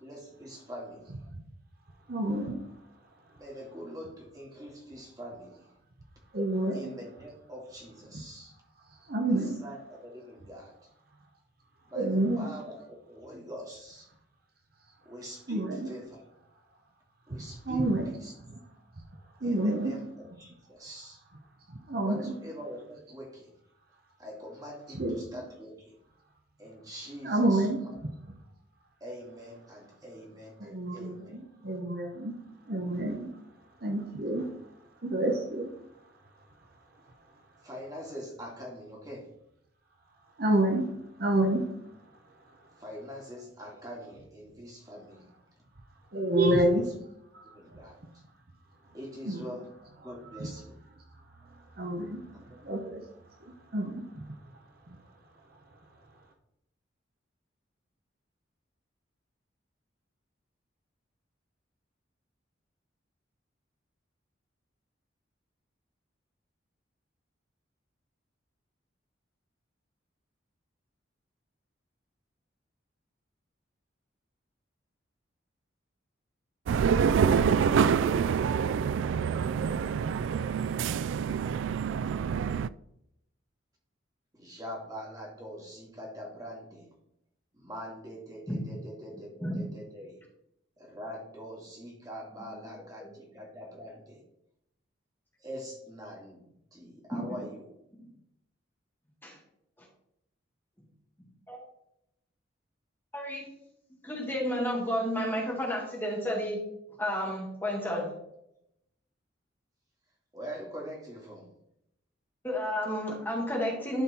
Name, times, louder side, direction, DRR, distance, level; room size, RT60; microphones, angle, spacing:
voice 1, 0.0-1.0 3.4-5.6 6.7-8.5 9.6-10.7 11.9-14.1 15.0-16.2 17.3-18.3 19.4-20.0 20.4-21.2 22.0-23.5 24.2-25.9 26.6-28.0 29.0-31.4 37.6-39.3 42.8-45.2 46.4-46.8 47.5-48.2 48.9-49.6 50.0-50.8 52.3-52.6 84.4-86.8 87.5-90.2 90.8-94.2 95.4-97.7 110.3-111.4, equal, 20° right, -2 dB, 2.6 m, -44 dB
voice 2, 2.1-2.6 6.3-6.9 8.1-8.2 9.1-9.6 11.9-12.5 15.5-15.9 17.7-18.1 19.4-19.9 21.7-22.3 25.0-25.3 27.2-28.1 30.6-32.4 32.7-33.3 33.8-34.5 35.0-35.7 40.4-40.9 41.2-41.6 46.1-46.9 49.2-49.4 50.3-50.5 51.8-52.2 52.6-53.0 53.5-54.3 54.9-55.0, right 1 dB, 50° right, 2 dB, 1.0 m, -28 dB
sound 1, 76.7-82.7, right 7 dB, 80° right, 0.3 m, -26 dB
voice 3, 89.4-89.8 93.0-93.1 97.1-97.3 99.2-99.4 101.5-101.6 103.1-103.5 104.0-106.6 107.0-108.1 112.4-114.0, equal, 10° left, -2 dB, 2.0 m, -31 dB
12.0 x 4.4 x 4.4 m, 0.78 s
head